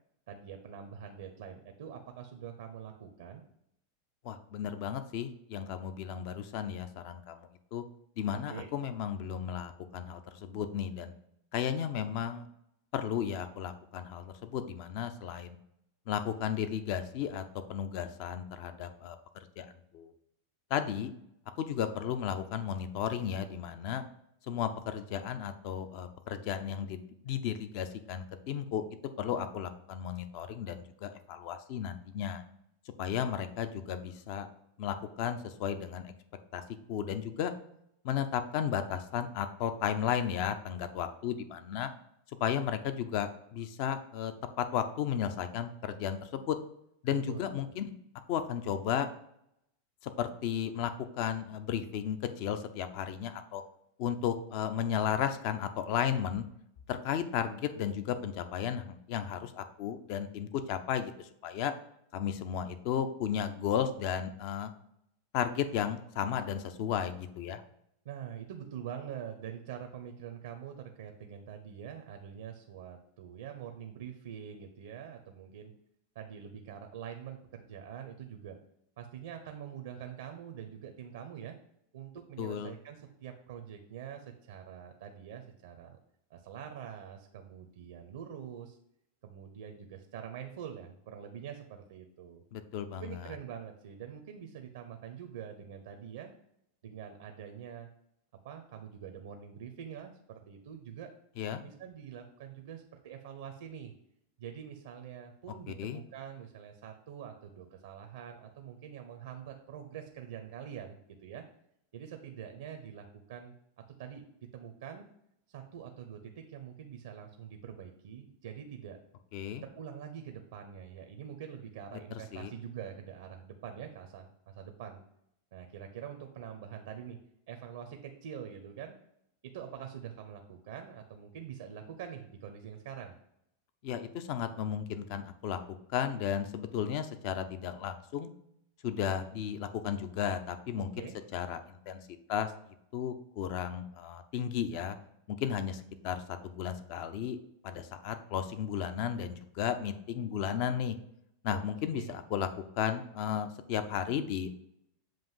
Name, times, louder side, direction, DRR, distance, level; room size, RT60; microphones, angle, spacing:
voice 1, 0.3-3.4 8.3-8.7 47.3-47.7 68.0-75.7 76.1-78.6 79.0-81.6 81.9-86.0 86.3-88.8 89.2-92.4 92.9-96.3 96.8-97.9 98.4-101.1 101.6-103.9 104.4-111.0 111.2-111.4 111.9-113.5 114.0-115.0 115.5-119.0 119.6-125.0 125.5-127.2 127.5-128.9 129.4-133.1 140.8-141.1 151.5-151.6 151.9-152.2, right 8 dB, 70° right, 5 dB, 0.7 m, -45 dB
voice 2, 4.2-7.8 8.2-11.1 11.5-12.5 12.9-15.6 16.1-17.4 17.7-19.2 19.6-20.1 20.7-21.1 21.6-24.0 24.4-28.8 29.2-32.4 33.0-34.5 34.8-36.1 36.5-36.6 36.9-37.5 38.0-41.9 42.4-44.3 44.6-46.6 47.0-47.9 48.3-49.1 50.0-53.6 54.0-56.4 56.9-61.7 62.1-64.7 65.3-67.6 82.4-82.7 92.5-93.4 101.4-101.6 105.7-106.0 119.3-119.6 122.1-122.5 133.8-135.6 135.9-138.3 138.8-140.9 141.3-142.5 142.9-145.0 145.3-147.4 147.6-151.0 151.4-152.5 152.7-154.6, left 9 dB, 55° left, 10 dB, 0.6 m, -34 dB
7.5 x 2.6 x 5.6 m, 0.76 s
hypercardioid pair, 105°, 0 cm